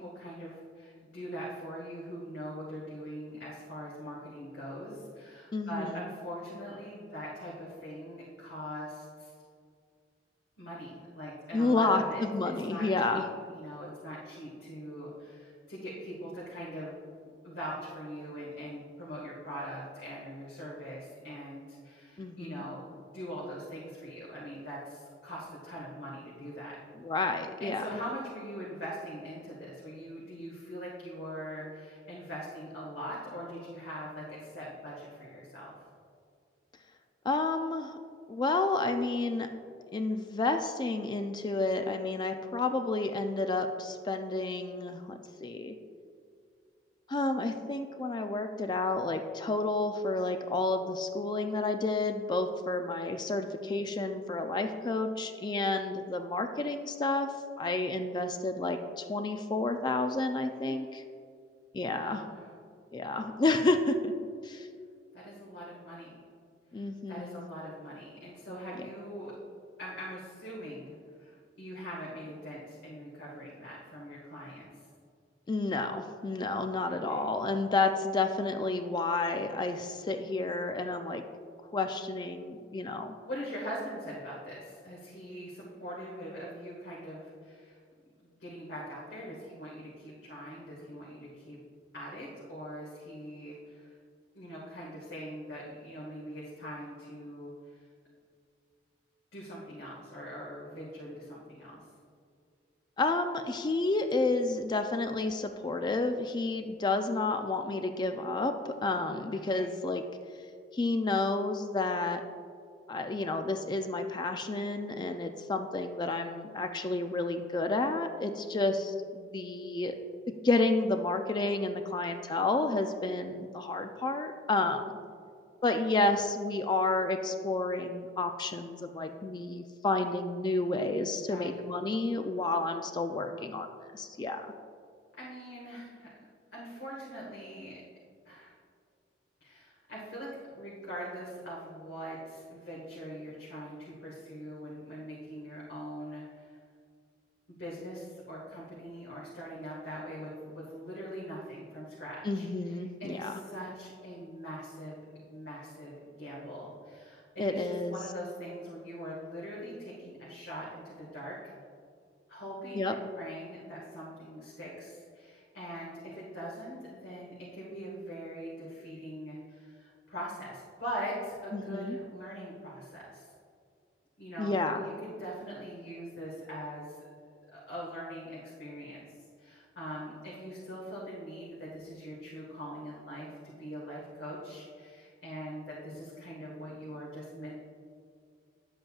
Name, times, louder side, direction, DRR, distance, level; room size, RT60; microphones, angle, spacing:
voice 1, 0.0-9.3 10.6-13.2 13.5-17.0 17.4-26.8 27.6-35.7 60.6-61.0 61.9-62.5 63.1-63.4 65.1-66.1 66.7-69.3 69.8-74.7 76.9-77.2 83.3-87.8 88.2-91.6 91.9-93.9 94.3-97.8 99.3-101.8 109.3-109.7 131.2-131.6 135.2-136.1 136.5-137.8 138.2-138.6 139.4-146.6 147.5-161.5 162.3-173.3 174.2-177.0 177.5-179.0 179.4-187.5, equal, 85° left, -6 dB, 1.6 m, -42 dB
voice 2, 5.5-6.1 11.5-13.2 22.2-22.6 27.0-28.0 37.2-37.9 38.3-39.5 39.9-45.8 47.1-57.3 57.6-61.0 61.7-62.3 62.9-64.1 64.4-64.7 66.7-67.4 68.8-68.9 75.5-81.2 81.7-83.1 103.0-108.5 108.8-110.0 110.7-112.2 112.9-120.0 120.3-124.9 125.6-133.7 133.9-134.5 152.2-153.3 157.4-158.0 162.7-162.9 171.5-172.0 174.4-174.9, left 3 dB, 25° left, 7 dB, 0.3 m, -30 dB
10.5 x 7.7 x 2.3 m, 2.3 s
head